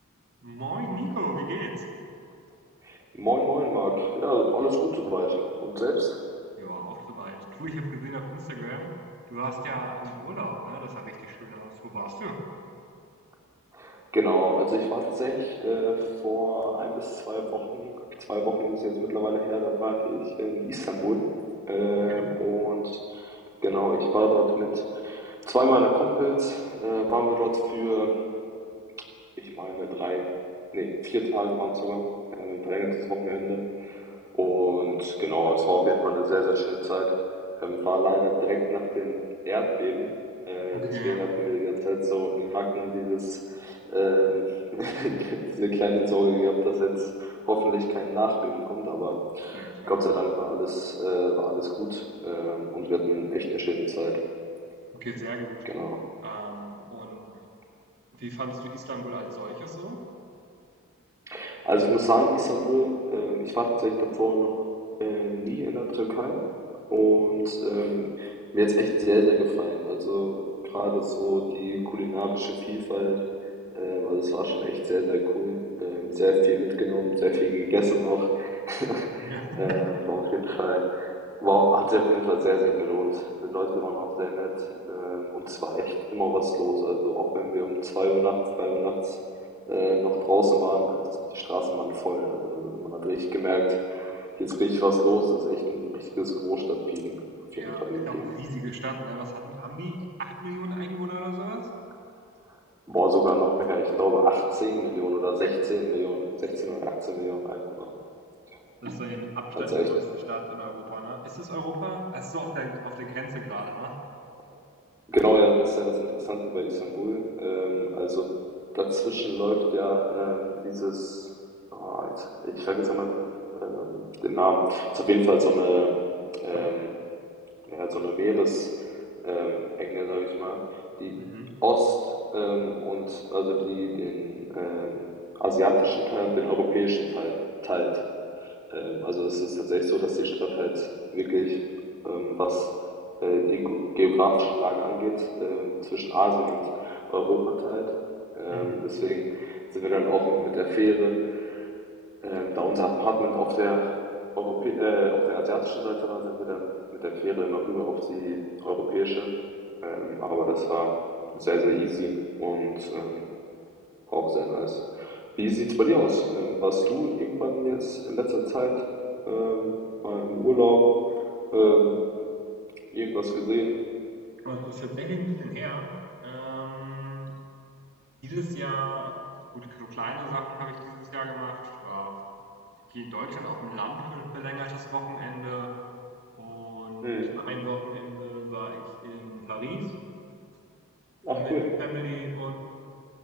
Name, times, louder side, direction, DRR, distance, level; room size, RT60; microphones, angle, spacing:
voice 1, 0.4-1.8 6.6-8.9 9.3-12.4 22.0-22.3 40.7-41.2 49.5-50.1 54.9-55.6 56.2-57.3 58.1-60.0 79.2-79.8 97.5-101.7 105.4-105.5 107.9-108.0 108.8-110.0 110.3-113.9 127.9-128.0 131.2-131.6 148.5-148.9 174.4-176.0 176.2-177.3 178.2-179.2 179.5-182.2 182.9-185.7 186.4-189.9 191.3-192.6, right 2 dB, 50° right, 1 dB, 2.4 m, -35 dB
voice 2, 2.8-6.2 13.7-17.9 18.3-21.2 21.7-28.2 29.4-30.3 30.7-32.1 32.4-34.1 34.4-37.1 37.6-39.2 39.5-40.1 40.5-44.4 44.7-54.1 55.6-56.0 61.3-64.6 65.0-66.4 66.9-73.2 73.7-81.2 81.4-89.2 89.7-97.2 97.5-98.3 102.9-107.9 109.6-109.9 115.1-118.3 118.7-121.3 121.7-123.1 123.5-125.9 126.4-126.9 127.7-128.7 129.2-130.6 131.0-131.1 131.6-135.1 135.4-137.4 137.6-138.0 138.7-141.6 142.0-142.7 143.2-147.9 148.4-151.7 152.2-154.0 154.4-156.7 157.0-159.3 159.8-160.9 161.3-163.3 164.1-168.8 169.3-169.7 170.0-172.0 172.9-173.7 187.0-187.3 191.2-191.7, right 1 dB, 15° right, -1 dB, 3.0 m, -26 dB
28.5 x 16.0 x 9.7 m, 2.5 s
head